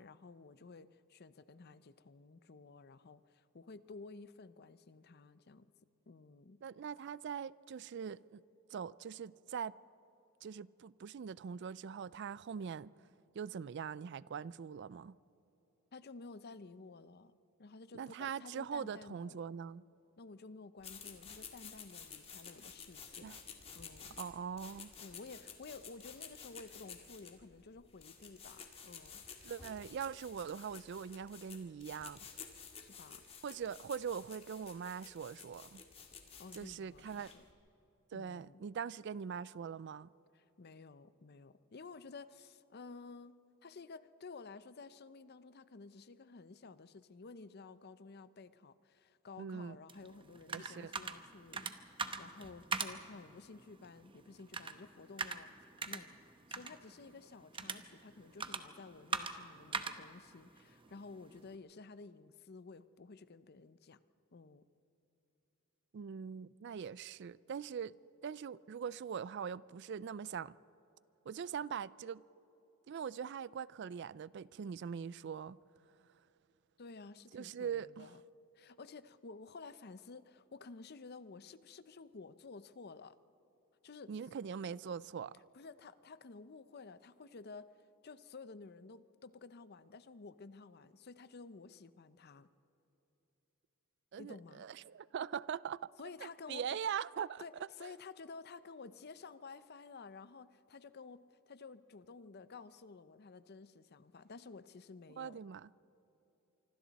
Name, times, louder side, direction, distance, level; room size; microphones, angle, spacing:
voice 1, 0.0-5.7 6.1-6.6 15.9-17.3 17.6-19.4 20.2-23.3 23.7-24.2 25.0-29.2 32.8-33.2 36.4-37.4 38.1-38.6 40.3-56.1 56.5-64.0 64.3-64.7 76.8-78.2 78.5-83.2 83.8-84.1 85.5-92.5 94.2-94.6 96.0-96.8 97.4-105.4, left 4 dB, 45° left, 0.6 m, -53 dB
voice 2, 6.6-8.4 8.7-9.8 10.4-12.9 13.3-15.2 17.9-19.8 23.2-23.4 24.2-24.9 29.4-32.3 33.4-35.8 36.5-37.3 38.1-40.1 49.4-49.8 50.5-50.9 65.9-67.9 68.2-70.6 71.3-72.2 72.9-75.6 77.3-78.1 84.1-85.4 94.1-95.9 96.2-97.4 97.8-97.9 105.2-105.7, right 7 dB, 55° right, 0.3 m, -42 dB
sound 1, 20.8-37.5, left 6 dB, 25° left, 2.0 m, -52 dB
sound 2, 49.9-61.6, right 4 dB, 25° right, 0.9 m, -44 dB
26.0 x 25.0 x 4.1 m
head